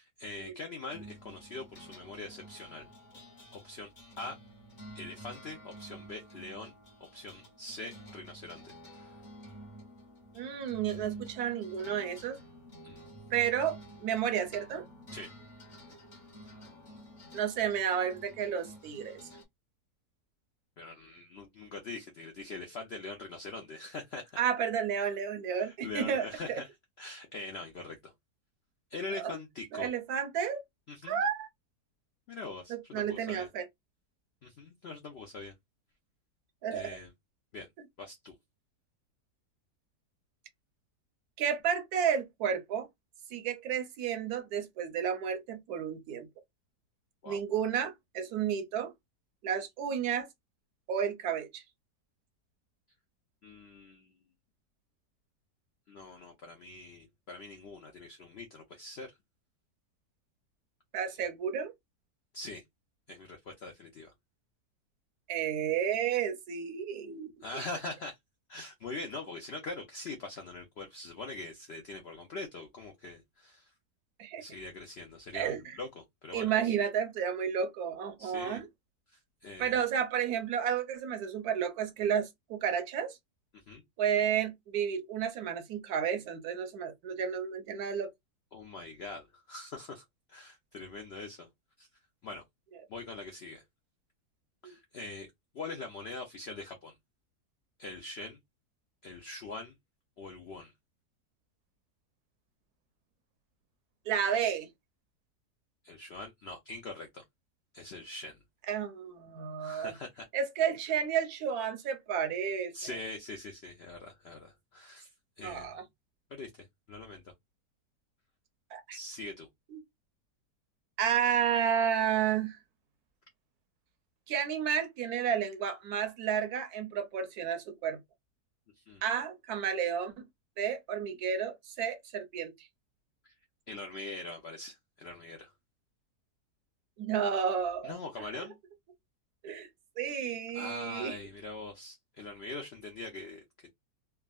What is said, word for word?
Eh, ¿Qué animal es conocido por su memoria excepcional? Opción A, elefante. Opción B, león. Opción C, rinoceronte. Mm, no he escuchado ninguno de esos. Mm. Pero, memoria, ¿cierto? Sí. No sé, me da ver de que los tigres. Pero nunca te dije tigre, te dije elefante, león, rinoceronte. Ah, perdón, león, león, león. león. eh, no, incorrecto. El elefantico. ¿Elefante? Uh-huh. Ah. Mira vos. No, no le tenía fe. Uh-huh. No, yo tampoco sabía. Eh, bien, vas tú. ¿Qué parte del cuerpo sigue creciendo después de la muerte por un tiempo? Wow. Ninguna, es un mito. Las uñas o el cabello. Mm, no, no, para mí, para mí ninguna. Tiene que ser un mito, no puede ser. ¿Estás seguro? Sí, es mi respuesta definitiva. Eh, sí. Muy bien, no, porque si no, claro, ¿qué sigue pasando en el cuerpo? Se supone que se detiene por completo. ¿Cómo que seguiría creciendo? Sería loco. Pero bueno. Imagínate, sería muy loco. Uh-huh. Sí. Eh, Pero, o sea, por ejemplo, algo que se me hace súper loco es que las cucarachas uh-huh. pueden vivir una semana sin cabeza, entonces no se me no, ya no, no entiendo nada loco. Oh my God. Tremendo eso. Bueno, yeah. voy con la que sigue. Eh, ¿Cuál es la moneda oficial de Japón? ¿El yen, el yuan o el won? La B. ¿El yuan? No, incorrecto. Es el yen. Uh, es que el yen y el yuan se parecen. Sí, sí, sí, sí, es verdad, es verdad. Eh, uh. Perdiste, lo lamento. Sigue tú. Ah... Uh... ¿Qué animal tiene la lengua más larga en proporción a su cuerpo? Uh-huh. A, camaleón. B, hormiguero. C, serpiente. El hormiguero, me parece. El hormiguero. No. ¿No, camaleón? Sí. Ay, mira vos. El hormiguero yo entendía que, que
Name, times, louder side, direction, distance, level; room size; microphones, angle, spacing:
voice 1, 0.0-2.9 3.5-3.9 4.2-4.4 4.9-6.7 7.1-8.6 9.0-9.2 12.8-13.0 15.1-15.3 20.8-24.4 25.0-25.1 25.5-26.7 27.0-28.1 28.9-29.9 30.9-31.2 32.3-33.5 34.4-35.5 36.7-37.1 37.5-37.7 38.0-38.3 47.2-47.4 53.4-54.1 55.9-59.1 62.3-62.6 63.1-64.1 67.4-68.2 68.5-73.7 74.4-76.7 78.2-78.6 79.1-79.8 83.7-83.8 88.5-90.0 90.3-91.5 91.8-91.9 92.2-92.4 92.9-93.6 94.6-96.9 97.8-98.4 99.0-99.7 100.2-100.7 105.8-107.2 107.7-108.4 109.6-110.3 112.7-115.1 115.4-115.8 116.3-117.3 118.9-119.5 128.9-129.0 133.2-133.3 133.7-135.5 137.8-138.5 140.5-143.7, left 3 dB, 70° left, 0.6 m, -43 dB
sound 1, 0.9-19.4, right 1 dB, 35° left, 0.9 m, -50 dB
voice 2, 10.3-12.4 13.3-14.9 17.3-19.2 24.4-26.6 29.2-29.3 29.7-30.6 31.1-31.5 32.7-33.7 36.6-37.0 41.4-42.9 43.3-46.3 47.3-48.9 49.4-50.3 50.9-51.6 60.9-61.7 65.3-67.3 74.2-74.4 75.3-75.6 76.3-78.7 79.6-83.2 84.0-88.1 94.6-94.8 104.1-104.7 108.7-109.9 110.3-113.0 115.4-115.8 118.7-119.0 119.7-119.8 121.0-122.6 124.3-128.0 129.0-130.1 130.6-132.5 137.0-137.9 139.4-139.7 140.0-141.2, right 8 dB, 70° right, 1.1 m, -31 dB
3.4 x 2.0 x 2.3 m
omnidirectional pair, 1.8 m